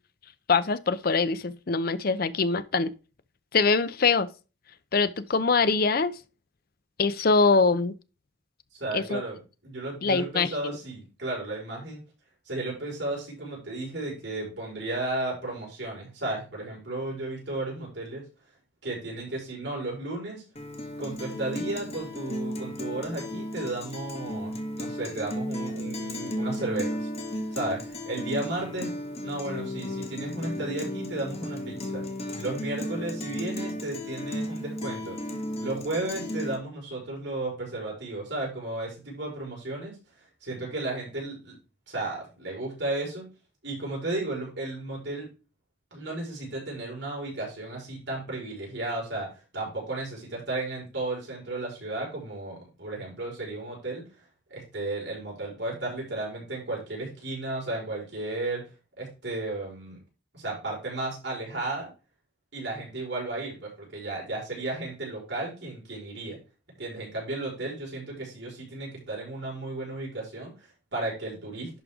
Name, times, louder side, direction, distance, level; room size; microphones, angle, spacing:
voice 1, 0.5-2.9 3.5-4.3 4.9-6.1 7.0-7.9 8.9-9.2 10.0-10.8, left 4 dB, 50° left, 0.6 m, -23 dB
voice 2, 8.8-9.4 9.6-12.0 12.4-18.3 18.8-20.4 21.0-27.1 27.5-28.9 29.2-32.0 32.4-35.2 35.6-40.0 40.4-41.6 41.9-43.3 43.6-45.3 45.9-49.3 49.5-54.0 54.5-58.6 59.0-60.0 60.3-61.9 62.5-66.4 66.8-71.8, right 2 dB, 60° right, 4.8 m, -34 dB
Guitar, 20.6-36.6, left 1 dB, 30° left, 1.2 m, -34 dB
11.0 x 5.2 x 3.6 m
head